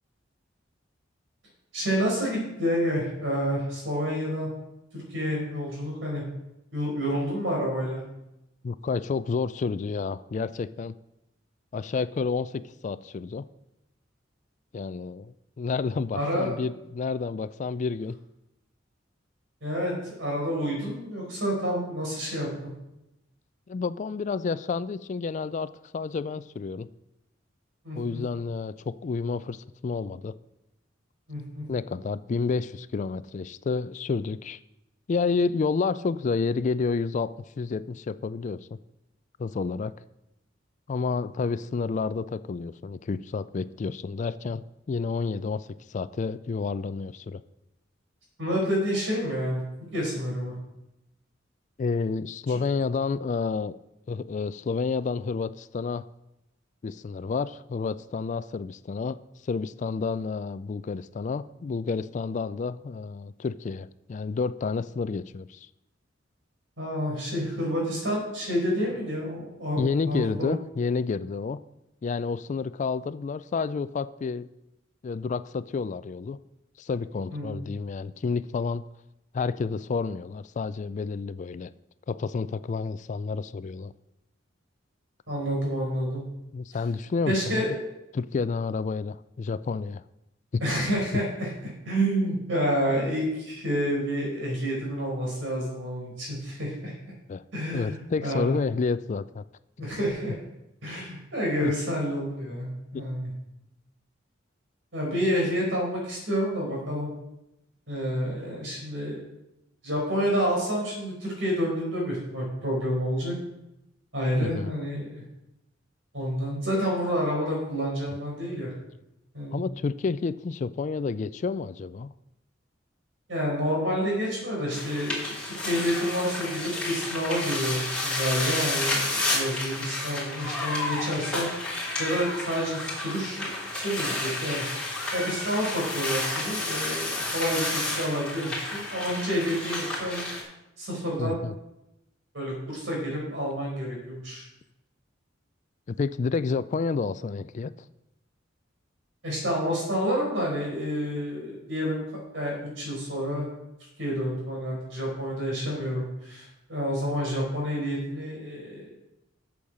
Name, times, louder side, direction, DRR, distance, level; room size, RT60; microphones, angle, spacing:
voice 1, 1.7-4.5 4.9-6.2 6.7-8.0 16.1-16.5 19.6-22.5 27.8-28.2 31.3-31.6 48.4-49.6 49.9-50.5 52.5-52.6 66.8-70.5 77.3-77.7 85.3-86.2 87.3-87.7 90.6-91.5 91.8-97.0 97.5-98.6 99.8-100.4 100.8-103.3 104.9-107.1 107.9-109.2 109.8-113.3 114.1-115.2 116.1-118.7 119.3-119.6 123.3-131.5 132.0-134.6 135.1-140.3 140.8-141.4 142.3-144.4 149.2-152.0 152.3-153.5 154.0-158.8, equal, 80° right, -2 dB, 4.6 m, -29 dB
voice 2, 8.6-10.9 11.7-13.4 14.7-18.2 23.7-26.9 28.0-30.3 31.7-34.6 35.1-38.7 39.4-39.9 40.9-47.4 51.8-53.8 54.1-56.0 56.8-59.2 59.4-65.7 69.8-71.6 72.0-74.5 75.0-76.4 76.8-78.8 79.3-81.7 82.1-83.9 86.5-87.6 88.1-90.0 90.5-90.6 97.3-97.4 97.7-99.4 101.6-101.7 102.9-103.0 114.4-114.7 119.5-122.1 141.2-141.5 145.9-147.7, left 4 dB, 40° left, 16 dB, 0.3 m, -30 dB
sound 1, 124.7-140.4, left 2 dB, 5° left, 3.5 m, -31 dB
8.5 x 7.2 x 6.3 m, 0.89 s
head